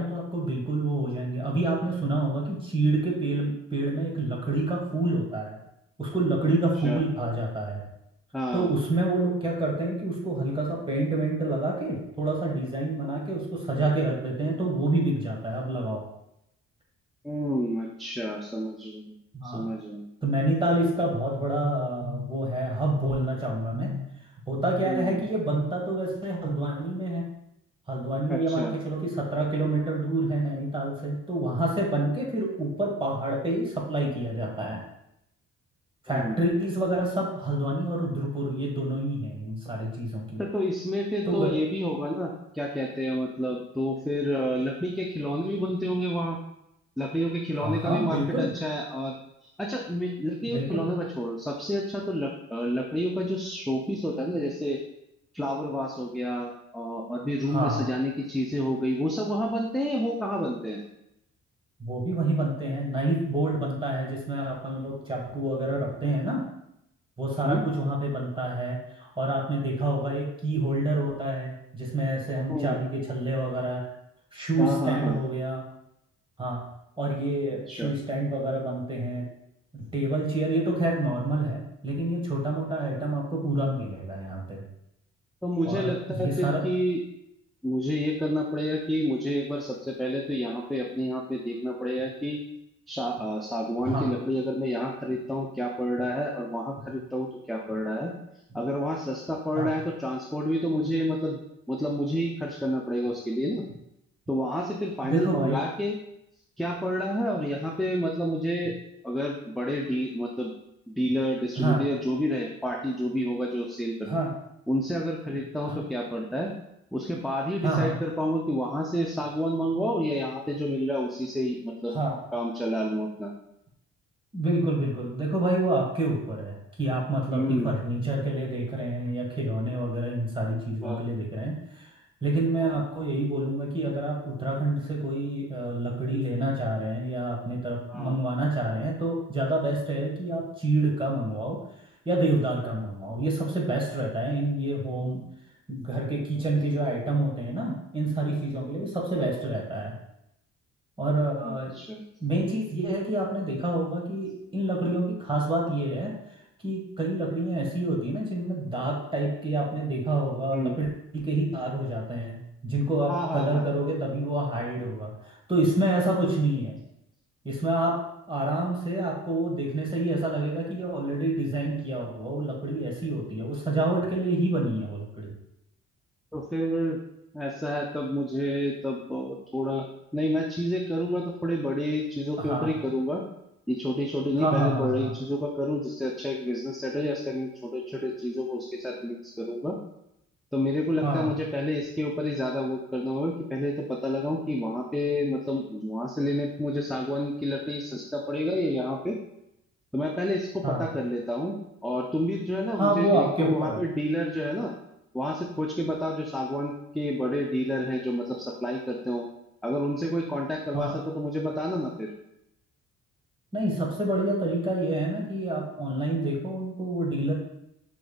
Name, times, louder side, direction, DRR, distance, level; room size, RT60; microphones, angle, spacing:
voice 1, 0.0-5.6 6.0-7.8 8.5-16.1 19.3-19.7 20.2-24.0 24.5-27.3 27.9-34.8 36.0-40.4 41.2-41.6 47.6-48.5 50.5-50.9 57.5-57.8 61.8-66.5 67.2-73.9 74.3-75.7 76.4-76.7 77.0-79.3 79.7-84.6 85.6-86.6 93.8-94.1 99.6-99.7 105.0-105.6 111.6-111.8 114.1-114.3 115.7-115.8 117.6-118.0 121.9-122.2 124.3-131.9 132.2-141.6 142.0-145.2 145.7-150.0 151.0-151.7 152.2-156.1 156.6-160.9 161.1-162.4 162.6-166.8 167.4-168.0 168.3-175.3 182.4-182.7 184.4-185.1 191.0-191.3 200.6-200.9 202.8-203.8 210.7-211.0 213.5-217.3, right 1 dB, 15° right, -1 dB, 1.5 m, -28 dB
voice 2, 8.3-8.7 13.0-13.3 17.2-19.1 19.4-20.1 24.8-25.2 28.3-28.7 36.1-36.4 40.4-46.4 47.0-49.2 49.6-54.8 55.3-60.8 67.3-67.6 72.5-72.8 74.6-75.2 77.7-77.9 85.4-87.0 87.6-92.4 92.9-98.1 98.5-101.4 101.7-103.6 104.3-106.0 106.6-108.7 109.0-110.5 110.9-114.1 114.7-116.5 116.9-121.9 122.3-123.3 127.3-127.7 130.8-131.0 132.6-132.8 137.9-138.2 148.8-148.9 151.4-152.0 160.5-160.8 163.1-163.7 176.3-177.0 177.3-183.2 183.7-189.8 190.5-199.2 199.9-201.5 201.8-204.7 205.1-209.2 209.6-212.1, equal, ahead, -1 dB, 0.5 m, -29 dB
5.9 x 3.4 x 2.3 m, 0.81 s
cardioid pair, 90°, 30 cm